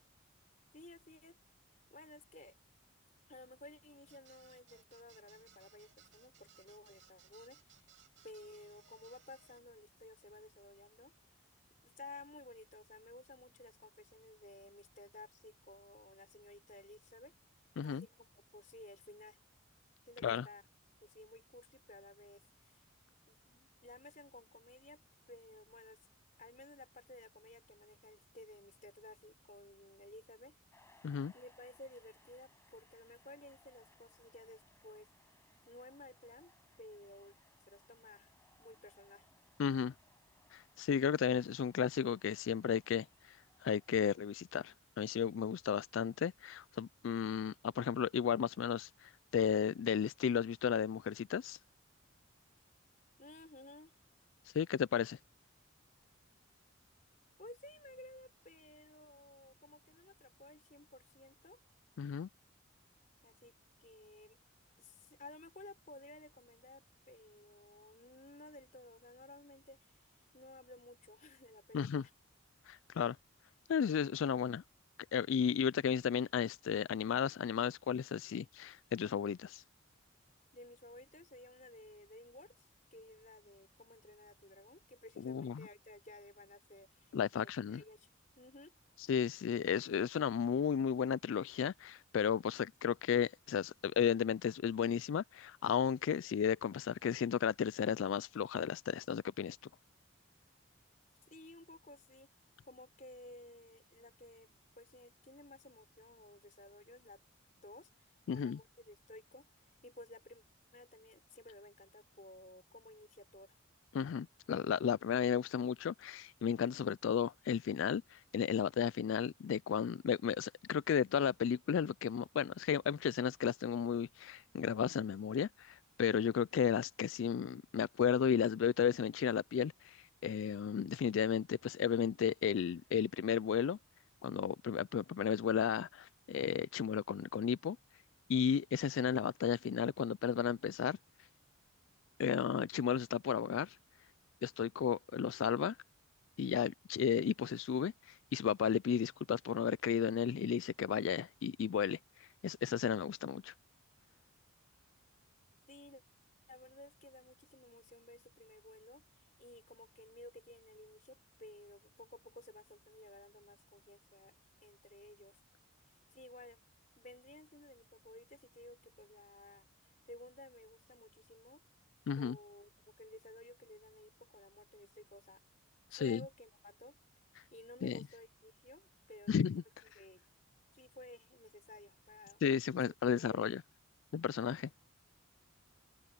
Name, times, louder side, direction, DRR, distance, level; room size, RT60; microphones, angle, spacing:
voice 1, 0.7-1.4 1.9-2.6 3.3-7.9 8.2-11.1 11.8-17.3 17.8-19.4 20.1-20.6 21.0-22.8 23.3-25.0 25.3-26.0 26.4-30.6 31.3-35.1 35.7-36.5 36.8-38.3 38.6-39.3 53.2-53.9 57.4-61.6 63.2-63.5 63.8-64.4 64.8-70.0 70.3-72.1 80.5-88.1 88.4-88.7 101.3-102.3 102.7-107.2 107.5-109.5 109.8-110.4 110.7-113.6 155.7-156.0 156.5-164.3 164.6-165.4 166.1-166.6 167.0-171.6 172.2-175.4 176.0-177.0 177.5-179.4 180.0-180.2 180.7-182.4 182.8-183.6, left 2 dB, 40° left, 3.8 m, -55 dB
sound 1, 4.1-9.6, right 9 dB, 60° right, 3.1 m, -65 dB
sound 2, 30.7-44.9, left 2 dB, 10° left, 7.1 m, -70 dB
voice 2, 39.6-39.9 40.5-43.4 43.6-51.6 54.5-55.2 62.0-62.3 71.7-72.0 72.7-73.2 73.7-74.6 75.1-79.6 85.2-85.7 87.1-87.8 89.1-99.6 108.3-108.6 113.9-133.8 134.2-137.8 138.3-141.0 142.2-143.8 144.4-145.8 146.4-152.0 152.4-153.5 172.1-172.4 175.9-176.2 177.8-177.9 179.3-179.6 182.4-183.6 184.1-184.7, left 7 dB, 70° left, 0.3 m, -33 dB
open air
head